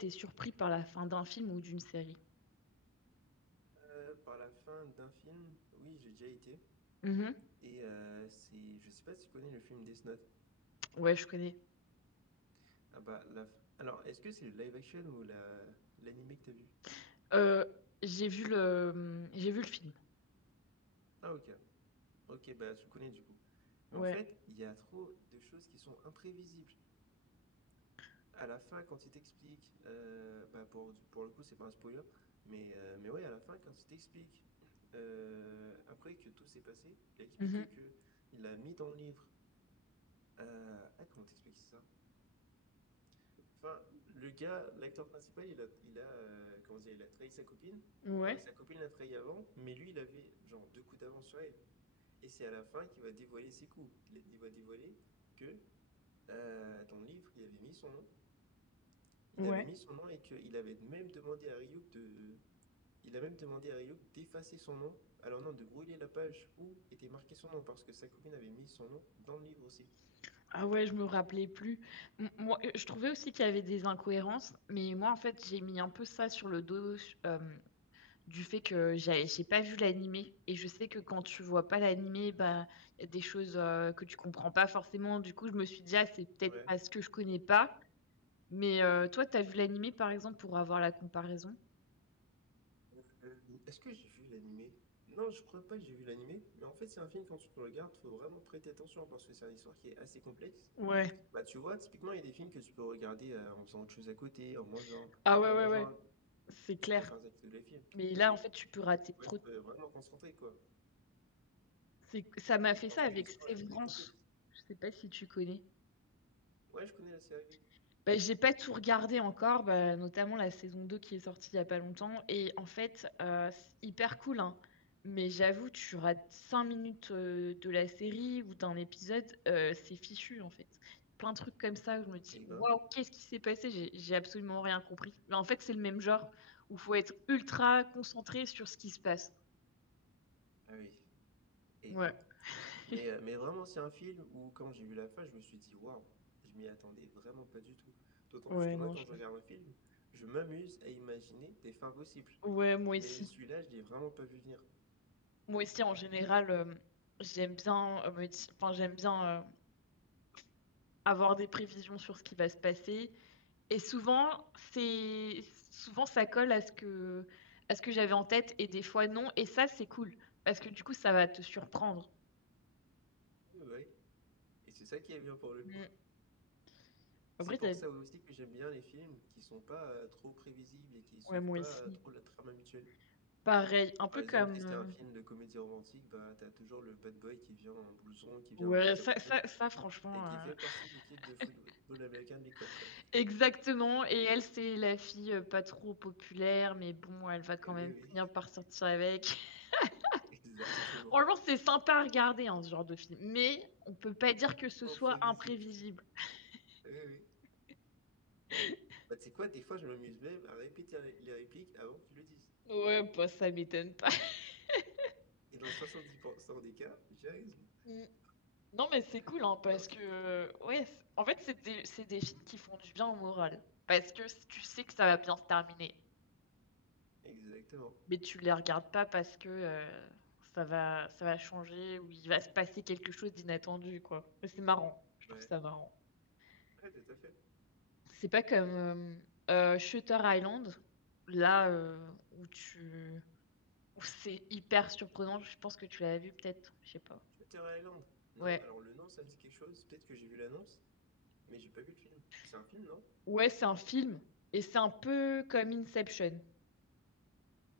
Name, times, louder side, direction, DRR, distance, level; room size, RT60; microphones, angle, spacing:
voice 1, 0.0-2.2 7.0-7.3 11.0-11.5 16.8-17.7 18.0-19.9 23.9-24.2 28.0-28.1 37.4-37.7 48.0-48.4 59.4-59.6 70.5-77.6 78.3-87.7 88.5-91.6 100.8-101.1 105.3-105.9 106.6-107.1 107.9-109.0 109.2-109.4 112.1-114.1 114.8-115.6 118.1-124.5 125.0-130.5 130.8-136.3 136.7-139.3 141.9-142.1 142.4-143.0 148.5-149.0 152.4-153.2 155.5-156.8 157.2-159.5 161.1-163.1 163.7-167.2 167.7-170.1 170.5-172.0 175.7-175.9 177.4-177.7 181.2-182.0 183.5-184.9 188.6-190.9 191.4-191.5 192.6-200.2 200.6-206.5 208.5-209.0 212.7-215.1 215.6-215.8 217.9-218.1 218.7-223.6 223.9-225.9 228.1-230.1 230.6-234.9 235.5-235.9 238.1-239.2 239.5-240.8 241.3-243.2 244.0-246.5 247.1-247.2 248.4-248.6 252.3-252.5 253.3-254.2 254.5-256.4, left 5 dB, 65° left, 17 dB, 0.6 m, -35 dB
voice 2, 3.8-6.6 7.6-10.2 12.6-13.5 13.8-16.7 21.2-21.6 22.3-23.4 23.9-26.7 28.3-32.0 32.4-34.3 34.6-37.9 38.3-39.2 40.4-41.8 43.6-47.8 48.3-51.6 52.2-55.0 55.4-55.6 56.3-58.1 59.3-62.4 63.0-69.9 86.4-86.7 92.9-94.7 95.1-100.7 101.3-106.0 107.0-107.8 108.3-108.4 109.2-110.6 112.9-114.0 116.7-117.6 132.3-132.7 140.7-141.0 141.8-142.2 142.9-146.1 146.4-147.8 148.3-149.7 150.1-152.4 153.0-154.6 173.5-173.9 174.7-175.8 177.4-182.9 184.1-188.9 189.2-189.3 190.1-192.9 197.6-198.2 200.4-201.2 204.8-205.6 206.8-207.2 209.1-212.5 215.5-217.7 219.6-219.8 220.2-220.4 227.2-227.9 235.3-235.5 236.8-237.3 247.5-248.0 248.3-250.8 251.5-253.0, right 3 dB, 85° right, 12 dB, 1.2 m, -50 dB
23.5 x 17.0 x 2.8 m, 0.39 s
head